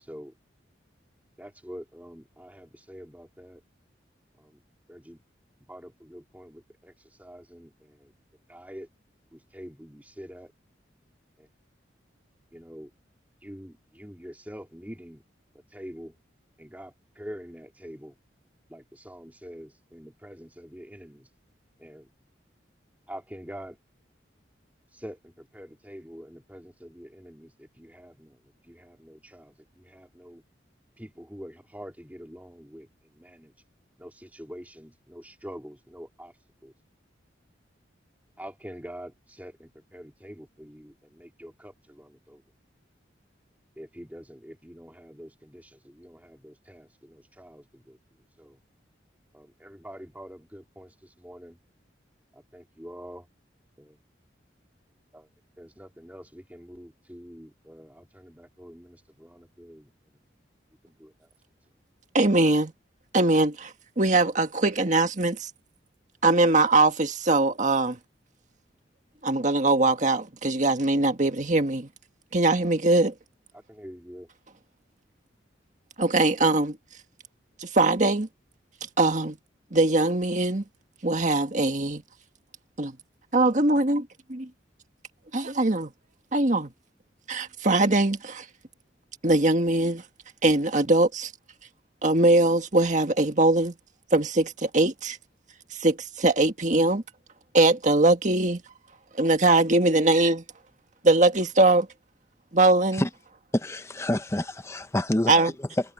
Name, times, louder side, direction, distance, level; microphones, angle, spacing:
voice 1, 0.0-0.3 1.4-3.6 4.4-4.6 4.9-5.2 5.7-8.1 8.5-8.9 9.3-10.5 11.4-11.5 12.5-12.9 13.4-15.2 15.7-16.2 16.6-18.2 18.7-21.3 21.8-22.1 23.1-23.8 24.9-30.4 31.0-33.5 34.0-36.3 36.6-36.7 38.4-42.4 43.8-48.0 48.4-48.6 49.3-51.6 52.3-53.3 53.8-54.0 55.1-55.3 55.6-60.2 61.0-61.3 73.5-74.3, equal, 10° right, 3.4 m, -45 dB
voice 2, 62.1-62.7 63.1-65.5 66.2-68.0 69.2-71.9 72.3-73.1 76.0-76.8 77.6-78.3 79.0-79.4 79.7-80.6 81.0-82.0 82.8-83.0 83.3-84.5 85.3-85.9 86.3-86.7 87.3-88.5 89.2-90.0 90.4-91.3 92.0-93.7 94.1-95.2 95.8-97.0 97.5-98.6 99.2-100.4 101.0-101.9 102.5-103.0 105.3-105.5, right 2 dB, 40° right, 1.7 m, -22 dB
voice 3, 103.5-105.9, left 1 dB, 15° left, 0.7 m, -28 dB
head